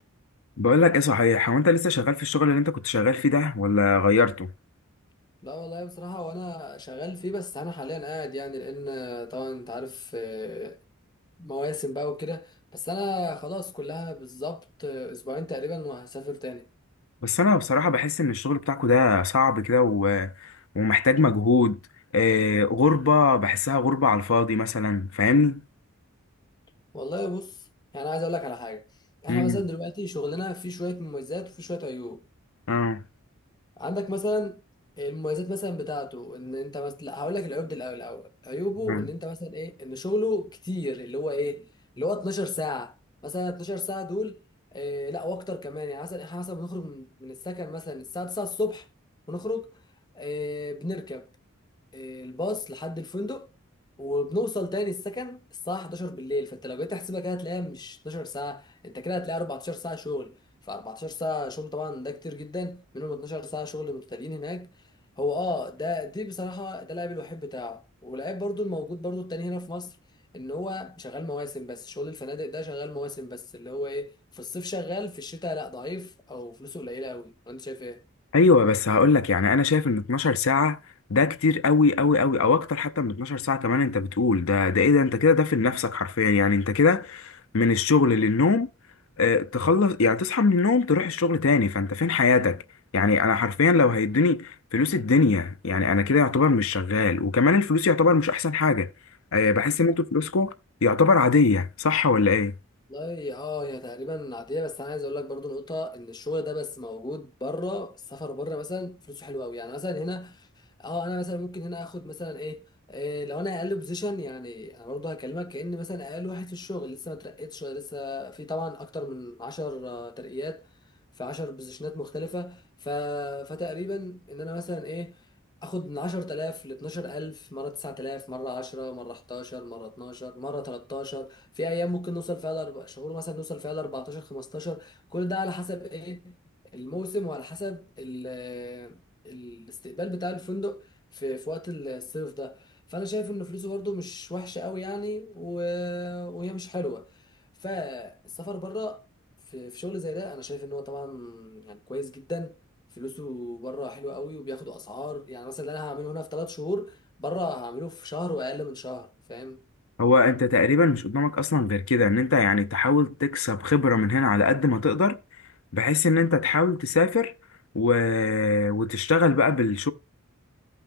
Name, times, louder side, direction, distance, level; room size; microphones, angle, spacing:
voice 1, 0.6-4.5 17.2-21.8 22.1-25.6 29.3-29.6 32.7-33.0 38.9-39.0 78.3-80.8 81.1-88.7 89.2-92.6 92.9-98.9 99.3-100.5 100.8-102.5 160.0-165.2 165.7-167.3 167.7-169.9, left 4 dB, 75° left, 0.6 m, -21 dB
voice 2, 5.4-10.8 11.4-16.7 26.9-27.6 27.9-28.9 29.2-32.2 33.8-34.6 35.0-41.7 42.0-42.9 43.2-44.4 44.7-48.9 49.3-49.7 50.1-51.3 51.9-53.5 54.0-60.3 60.6-64.7 65.2-70.0 70.3-78.0 102.9-110.5 110.8-112.6 112.9-120.6 121.2-125.2 125.6-136.4 136.7-140.8 141.1-147.1 147.6-149.0 149.5-152.6 152.9-159.6, left 2 dB, 20° left, 0.7 m, -33 dB
14.5 x 5.6 x 2.7 m
head